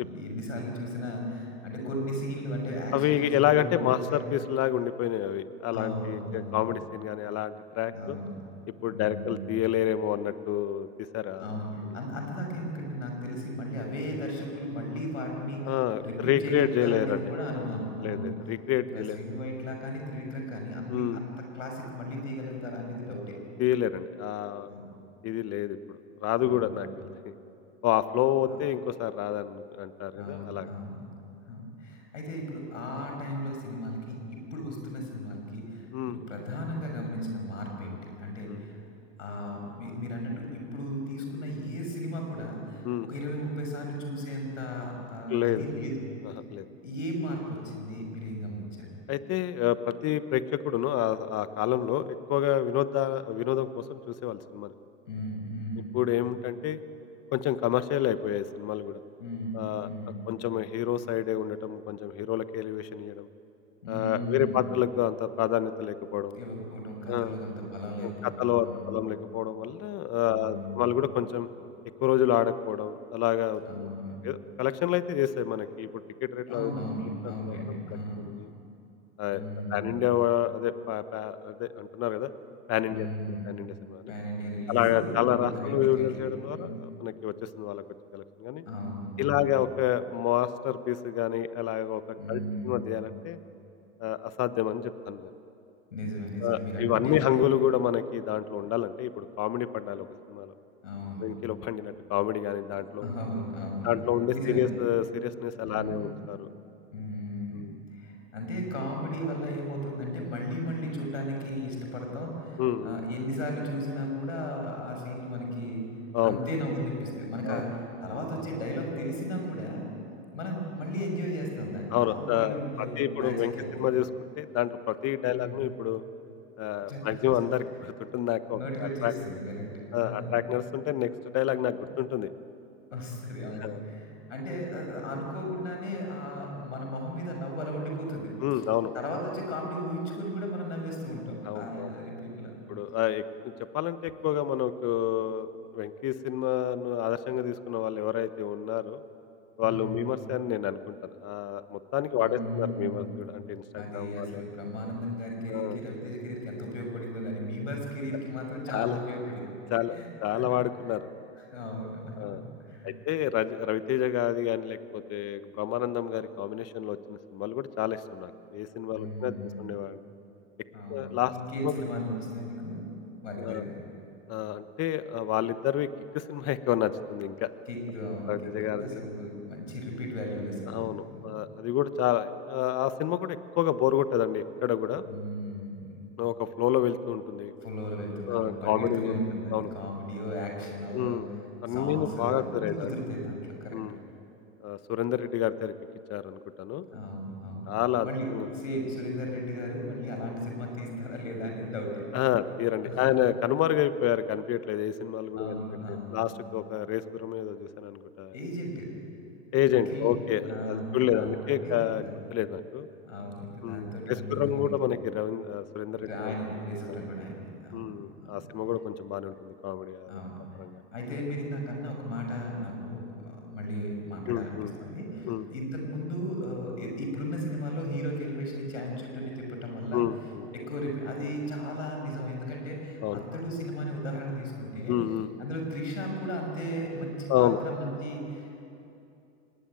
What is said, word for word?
ఎన్ని సార్లు చూసినా అంటే కొన్ని సీన్‌లు అంటే అవి యాక్షన్ సీన్‌లు ఎలాగంటే మాస్టర్ పీస్‌లాగా ఉండిపోయినాయి అవి. అలాంటి క కామెడీ సీన్ గాని, అలాంటి ట్రాక్స్ అవును. ఇప్పుడు డైరెక్టర్లు తీయలేరేమో అన్నట్టు తీశారు ఆ అవును. మూవీ. అంత అంత దాకా ఎందుకంటే నాకు తెలిసి మళ్ళీ అవే దర్శకులు మళ్ళీ వాటిని ఆ! రిపీట్ రీక్రియేట్ చేయగలుగుతారో లేదో జేయలేరండి. కూడా అనుమానం. లేదు లేదు. రీక్రియేట్ ఒక చేయలేరు. 'శ్రీను వైట్ల' కానీ, 'త్రివిక్రమ్' కానీ అంత హ్మ్. అంత క్లాసిక్ మళ్ళీ తీయగలుగుతారా అనేది డౌటే. తీయలేరండి. ఆహ్, అవును. ఇది లేదిప్పుడు. రాదు గూడా నాకు తెలిసి. ఆ ఫ్లో పోతే అవును. ఇంకోసారి రాదని అంటారు గదా! అవును. అలాగే. అవును. అవును. అయితే ఇప్పుడు ఆ టైంలో సినిమాలకి, ఇప్పుడు వస్తున్న సినిమాలకి హ్మ్. మీరు ప్రధానంగా గమనించిన మార్పేంటి? అంటే హ్మ్. ఆహ్, మీ మీరన్నట్టు ఇప్పుడు తీసుకున్న ఏ సినిమా కూడా హ్మ్. ఒక ఇరవై, ముప్పై సార్లు చూసేంత ఆహ్, లేదు. ఇది లేదు. అహా! లేదు. ఏం మార్పొచ్చింది? మీరేం గమనించారు? అయితే ఆహ్, ప్రతి ప్రేక్షకుడును ఆహ్, ఆ కాలంలో ఎక్కువగా వినోద వినోదం కోసం చూసేవాళ్ళు సినిమాని. హ్మ్. హ్మ్. ఇప్పుడేమిటంటే కొంచెం కమర్షియల్ అయిపోయాయి సినిమాలు గూడా. హ్మ్. ఆహ్, హ్మ్. కొంచెం హీరో సైడే ఉండటం, కొంచెం హీరోలకి ఎలివేషన్ ఇయ్యడం. ఆహ్, వేరే హ్మ్. పాత్రలకు అంత ప్రాధాన్యత లేకపోవడం. ఇవ్వకపోవటం, ఆ! కథలో అంత బలం హ్మ్. కథలో లేకపోవటం. అంత బలం లేకపోవడం వల్ల ఆహ్, హ్మ్. సినిమాలు గూడా కొంచెం ఎక్కువ రోజులు ఆడకపోవడం అలాగా అవుతుంది. అవును. ఏదో కలెక్షన్‌లయితే చేస్తాయి మనకి. ఇప్పుడు టికెట్ రేట్లు అవి అవునవును. పెరిగినంత మాత్రం అవునులెండి. అవును. కలెక్షన్‌లు జేయవు. ఆహ్, పాన్ హ్మ్. ఇండియా వ అదే ప ప అదే అంటున్నారు గదా! పాన్ ఇండియా సినిమా, హ్మ్. పాన్ ఇండియా సినిమా అని. పాన్ ఇండియా రిలీజు అలాగా చాలా రాష్ట్రాల్లో రైట్‌లు విడుదల చేయడం ద్వారా టికెట్లు. మనకి వచ్చేస్తుంది వాళ్ళకొచ్చే కలెక్షన్ గానీ, అవును. ఇలాగ అవును. ఒక మాస్టర్ పీస్ గాని, అలాగ ఒక కల్ట్ సినిమా హ్మ్. తీయాలంటే ఆహ్, అసాధ్యం అని జెప్తాను నేను. నిజమే. ఆ! నిజమే. మీరన్నది ఇవన్నీ నిజమే. హంగులు గూడా మనకి దాంట్లో ఉండాలంటే, ఇప్పుడు కామెడీ పండాలి ఒక సినిమాలో. అవును. 'వెంకిలో' పండినట్టు కామెడీ గాని దాంట్లో, అవును. అవును. దాంట్లో ఉండే నిజమే. సీరియస్ సీరియస్‌నెస్ అలానే ఉంచుతారు. హ్మ్. హ్మ్. అంటే కామెడీ వల్ల ఏమవుతుందంటే మళ్ళీ మళ్ళీ చూడ్డానికి ఇష్టపడతాం. హ్మ్. హ్మ్. ఆహ్, ఎన్ని సార్లు చూసినా కూడా ఆ సీన్‌లు మనకి అవును. అంతే నవ్వు తెప్పిస్తాయి. మనకా అవును. తర్వాతొచ్చే డైలాగ్ తెలిసినా కూడా మనం మళ్ళీ ఎంజాయ్ చేస్తాం దాన్ని. అవును. ఆ ఆహ్, మీరు ప్రతి ఇప్పుడు బా 'వెంకి' చెప్పారు. సినిమా జూసుకుంటే దాంట్లో ప్రతి డైలాగ్‌ను ఇప్పుడు ఆహ్, మాక్సిమం అందరికి గుర్తుంటుంది. నాకు ఒక ఆ ట్రాక్ నోటికొచ్చేస్తుంది. కరెక్ట్. ఆ! ఆ ట్రాక్ నడుస్తుంటే నెక్స్ట్ డైలాగ్ నాకు గుర్తుంటుంది. వస్తది. అవును. ఆ! అంటే ఆహ్, అనుకోకుండానే ఆహ్, మన మొహం మీద నవ్వు అలా ఉండిపోతుంది. హ్మ్. అవును. తర్వాతొచ్చే కామెడీ ఊహించుకొని గూడా మనం నవ్వేస్తూ ఉంటాం. అవును. ఆ అవును. రిపీట్‌లో. ఇప్పుడు ఆహ్, ఎక్ చెప్పాలంటే ఎక్కువగా మనకు 'వెంకీ' సినిమాను ఆదర్శంగా తీసుకున్న వాళ్ళు ఎవరైతే ఉన్నారో, వాళ్ళు హ్మ్. మీమర్సే అని నేను అనుకుంటాను. ఆహ్, మొత్తానికి వాడేస్తున్నారు మీమర్స్ హ్మ్. గూడా. అంటే అది ఇన్‌స్టాగ్రామ్ వాళ్ళు అసలు బ్రహ్మానందం గారి కెరీర్‌కి, ఆ! రవితేజ కెరీర్‌కి ఎంత ఉపయోగపడిందో గానీ, మీమర్స్ కెరీర్‌కి మాత్రం చాలా చాలా, ఉపయోగపడింది. చాలా, చాలా వాడుకున్నారు. అవును. ఆ! అవును. అయితే రజ్ 'రవితేజ' గారిది గాని, లేకపోతే 'బ్రహ్మానందం' గారి కాంబినేషన్‌లో వచ్చిన సినిమాలు గూడా చాలా ఇష్టం నాకు. ఏ సినిమాలొచ్చినా హ్మ్. చూస్తుండేవాడిని. ఎక్కువ అవును. లాస్ట్ ఇంకే సినిమా గూడా సినిమాలు నచ్చుతాయి మీకు ఆ! వారిద్దరివి? ఆ! అంటే ఆహ్, వాళ్ళిద్దరివి 'కిక్' సినిమా ఎక్కువ నచ్చుతుంది ఇంకా. 'కిక్' అవును. 'రవితేజ' 'కిక్' అయితే గారిది. అసలు మంచి రిపీట్ వాల్యూల సినిమా. అవును. ఆహ్, అది గూడా చాలా ఆహ్, ఆ సినిమా కూడా ఎక్కువగా బోర్ కొట్టదండి ఎక్కడ గూడా. హ్మ్. ఒక ఫ్లోలో వెళ్తూ ఉంటుంది. ఫ్లోలో వెళ్తుంది. ఆ! అవును. కామెడీ పరిగెడుతూనే ఉంటుందది. అవును. కామెడీయో, యాక్షనో, హ్మ్. అన్నీను సాంగ్స్ బాగా అన్నీ కుదిరాయి దాంట్లో. కుదురుతాయి దాంట్లో. హ్మ్. కరెక్ట్. ఆహ్, 'సురేందర్ రెడ్డి' గారు తెరకెక్కించారనుకుంటాను. అవును. అవును. చాలా మళ్ళీ అద్భుతంగా సేమ్ 'సురేందర్ రెడ్డి' గారు మళ్ళీ అలాంటి సినిమా తీస్తారా లేదా అనేది డౌటే. ఆ! తీయరండి. ఆయన కనుమరుగైపోయారు. కనిపియట్లేదు. ఏ సినిమాలు గూడా అవును. కనిపియట్లేదు. అవును. లాస్ట్‌కి ఒక రేస్ గుర్రం ఏదో చూసాననుకుంటా. 'Agent', 'agent' 'Akhil' okay. ఆ! అది చూడలేదు. ఆ! అందుకే క 'ఏజెంట్' కదా! గుర్తులేదు నాకు. అవును. ఇంక హ్మ్. దాంతోటి 'రేస్ మళ్ళీ గుర్రం' గూడా కంప్లీట్. మనకి రవీంద్ ఆహ్, 'సురేందర్ రెడ్డి' గారు ఆయనదే 'రేస్ తీశారు. గుర్రం' గూడా ఆయనదే. అవును. హ్మ్. ఆ అవును. సినిమా గూడా కొంచెం బానే ఉంటుంది. కామెడీ అవును. అదంతా పరంగా. అయితే మీరిందాకన్న ఒక మాట నాకు ఆహ్, మళ్ళీ హ్మ్. హ్మ్. మాట్లాడాలనిపిస్తుంది. హ్మ్. ఇంతకుముందు ఆహ్, ఇ ఇప్పుడున్న సినిమాల్లో హీరోకి ఎలివేషన్ ఇచ్చి ఆయన చుట్టూనే తిప్పటం వల్ల హ్మ్. హ్మ్. ఎక్కువ రిపీ అది చాలా నిజం. ఎందుకంటే అవును. 'అతడు' సినిమాని ఉదాహరణ తీసుకుంటే హ్మ్. హ్మ్. అందులో 'త్రిష' కూడా అంతే మంచి అవును. పాత్ర, మంచి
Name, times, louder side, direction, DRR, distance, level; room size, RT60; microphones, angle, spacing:
voice 1, 0.0-4.3 5.7-6.6 7.8-8.5 8.9-9.4 11.4-18.3 18.9-23.4 24.6-24.8 26.4-26.8 28.4-28.6 30.1-31.1 31.5-38.8 39.2-45.9 46.8-49.0 55.0-55.9 59.2-60.2 63.8-64.6 66.3-68.9 70.2-70.9 73.6-74.2 76.5-78.3 79.3-79.9 82.9-83.5 84.1-86.8 88.7-89.5 92.2-92.8 95.9-97.2 100.8-101.3 102.9-103.9 104.3-104.7 105.6-106.2 106.9-115.8 116.2-119.9 120.3-123.8 125.3-125.6 126.9-127.4 127.6-127.8 128.5-129.7 130.0-130.5 132.9-142.5 149.6-150.0 152.1-153.1 153.8-159.5 159.9-160.5 160.8-160.9 161.5-163.1 168.9-169.7 170.7-172.8 173.2-173.8 177.7-178.3 178.6-181.4 185.0-186.0 187.6-191.2 191.7-193.8 196.9-197.7 198.0-202.0 202.8-203.0 205.3-206.2 208.3-209.0 209.9-212.2 213.0-214.9 216.0-217.9 218.2-218.5 220.0-220.3 220.9-230.0 230.5-235.0 235.4-238.6, left 1 dB, 85° left, 2 dB, 6.5 m, -35 dB
voice 2, 2.9-8.2 8.8-10.9 11.1-11.4 15.7-17.2 17.5-17.7 18.0-19.2 20.9-21.2 23.6-24.7 25.2-26.9 27.2-27.3 27.8-30.7 35.9-36.2 38.5-38.6 42.8-43.1 45.3-45.6 46.5-46.7 49.1-54.7 55.9-56.8 57.3-59.0 59.5-59.9 60.3-63.3 63.9-66.4 67.1-67.4 68.0-71.5 72.0-73.9 74.2-76.7 77.2-77.6 78.2-78.5 79.2-79.4 79.7-82.3 82.7-83.1 83.5-84.1 84.7-87.8 88.1-88.6 89.2-92.0 92.3-93.4 94.0-95.3 96.4-100.5 101.2-103.1 103.8-106.5 107.5-107.8 112.6-113.0 116.1-116.4 117.4-117.6 121.9-123.5 123.8-124.1 124.4-126.0 126.6-129.1 129.9-132.3 133.6-133.8 138.4-138.9 141.4-141.9 142.7-143.2 143.7-145.5 145.7-149.0 149.6-154.5 155.5-155.8 158.7-159.0 159.7-161.1 162.2-162.4 162.8-170.0 170.9-171.3 171.6-171.7 173.4-173.6 174.3-175.9 176.1-177.5 178.3-179.0 180.7-185.0 186.2-187.5 188.3-189.1 189.5-189.7 190.9-191.3 191.6-192.9 193.7-194.0 194.6-195.7 196.1-196.8 197.7-198.5 202.1-205.6 205.9-208.4 209.5-212.9 213.6-216.3 217.7-220.2 220.6-220.8 224.3-224.7 225.3-225.4 229.9-230.5 233.0-233.2 234.9-235.3 237.3-237.6, left 12 dB, 45° left, 14 dB, 1.2 m, -29 dB
25.0 x 19.5 x 9.1 m, 2.7 s
hypercardioid pair, 95°, 36 cm